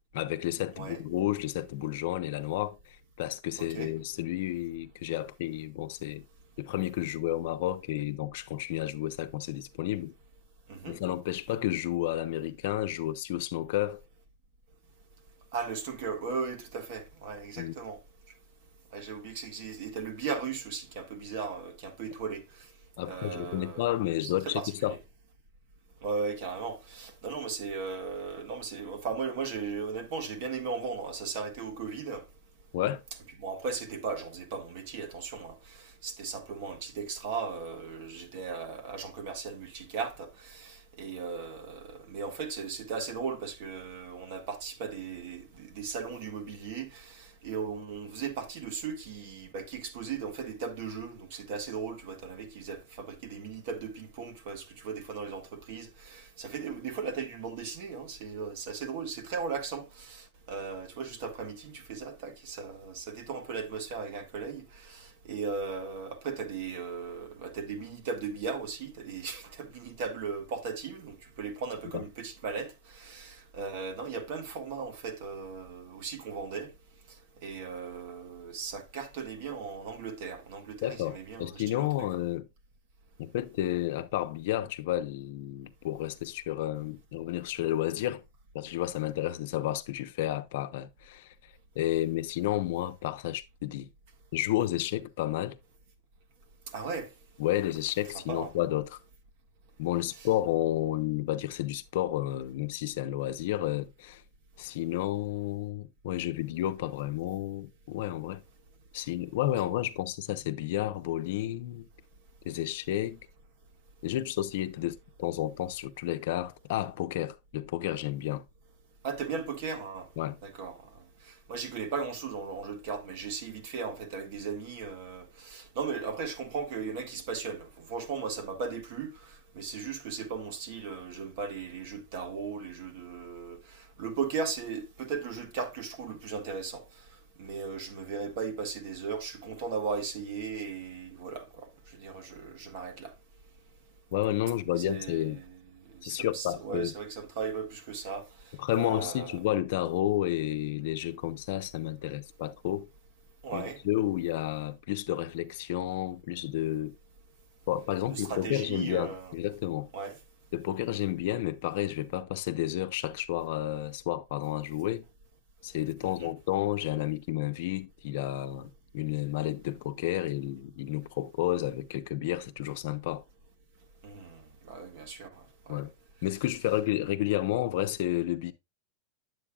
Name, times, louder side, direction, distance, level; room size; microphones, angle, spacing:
voice 1, 0.1-2.8 3.2-6.2 6.6-10.1 10.8-14.0 17.6-17.7 23.0-24.9 32.7-33.0 71.9-72.0 80.8-82.5 83.2-88.2 88.5-91.3 91.7-93.9 94.3-95.6 97.4-99.0 99.8-104.2 104.6-108.4 108.9-111.9 112.4-113.2 114.0-118.4 120.2-120.4 144.1-145.4 146.0-146.9 148.6-152.9 153.5-157.0 157.7-159.9 160.5-165.1 165.6-173.2 175.7-175.9 176.2-178.5, left 14 dB, 65° left, 0.8 m, -31 dB
voice 2, 3.6-3.9 10.7-11.0 15.5-18.0 18.9-22.7 23.0-25.0 26.0-32.2 33.4-76.7 77.4-82.1 96.7-97.1 98.1-98.5 100.2-100.3 119.0-120.1 120.4-136.8 137.4-143.1 144.7-148.5 148.8-149.4 153.4-153.8 158.1-159.3 159.9-160.2 166.0-166.3 174.0-175.9, right 5 dB, 60° right, 1.9 m, -37 dB
8.4 x 8.0 x 2.4 m
supercardioid pair, 140°, 0 cm